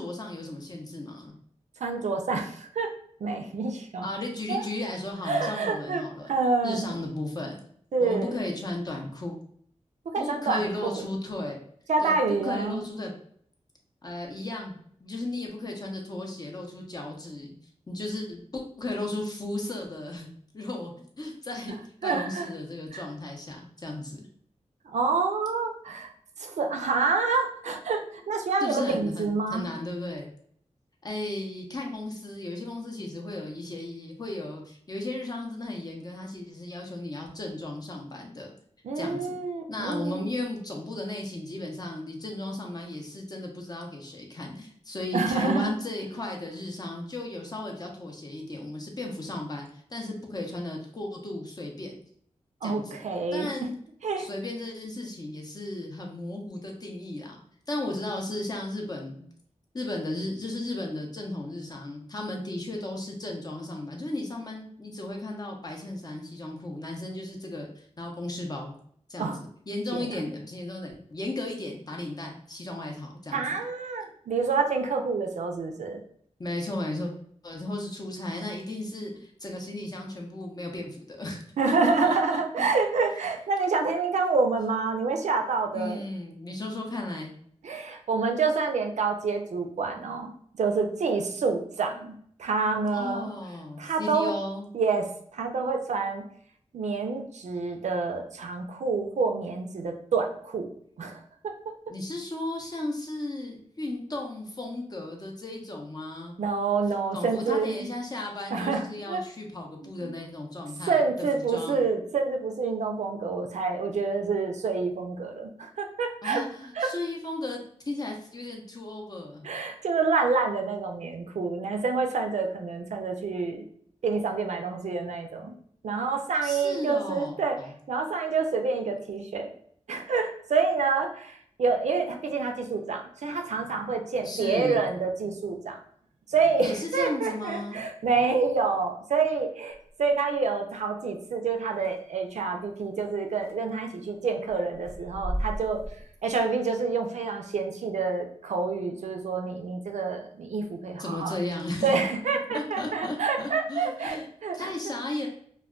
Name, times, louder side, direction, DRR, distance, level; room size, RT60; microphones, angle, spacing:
voice 1, 0.0-1.3 4.0-6.3 6.6-7.6 8.0-9.4 10.2-11.6 12.0-13.1 14.0-17.6 17.9-20.3 20.5-21.7 22.0-24.3 28.6-30.3 31.0-38.5 38.9-39.4 39.7-52.0 52.6-53.0 53.3-53.7 54.2-57.4 57.7-59.3 59.7-68.7 69.1-69.3 69.7-73.4 76.4-77.1 77.4-81.4 81.7-81.8 82.0-82.2 82.6-82.7 85.7-87.4 92.9-94.7 101.9-106.4 107.1-111.0 111.4-111.8 116.2-117.6 117.9-119.5 126.4-127.7 134.2-134.9 136.6-137.8 151.0-152.0 152.5-154.3 154.5-155.3, left 2 dB, 35° left, 0 dB, 0.5 m, -35 dB
voice 2, 1.8-2.9 3.2-4.1 4.5-4.6 5.2-6.9 7.9-8.3 10.1-11.0 11.9-12.8 22.0-22.5 22.9-23.0 24.9-26.1 26.4-29.7 38.8-40.3 45.1-45.7 52.6-53.5 54.0-54.3 69.2-69.4 69.9-70.2 73.3-76.0 81.6-86.0 87.6-90.3 90.6-93.3 93.8-94.3 94.7-95.1 95.3-96.2 96.7-100.7 101.0-101.2 106.4-107.9 108.5-109.2 109.8-110.1 110.9-116.4 116.8-116.9 119.4-123.6 124.0-125.5 125.8-127.6 127.9-129.5 129.9-135.8 136.3-145.8 146.2-151.4 151.8-154.7, right 4 dB, 85° right, 5 dB, 0.4 m, -27 dB
sound 1, 139.7-140.1 141.8-141.9 143.0-143.1 143.3-144.0 144.5-146.4, equal, 20° right, 0.4 m, -35 dB
2.2 x 2.2 x 3.5 m, 0.62 s
wide cardioid pair, 110°, 12 cm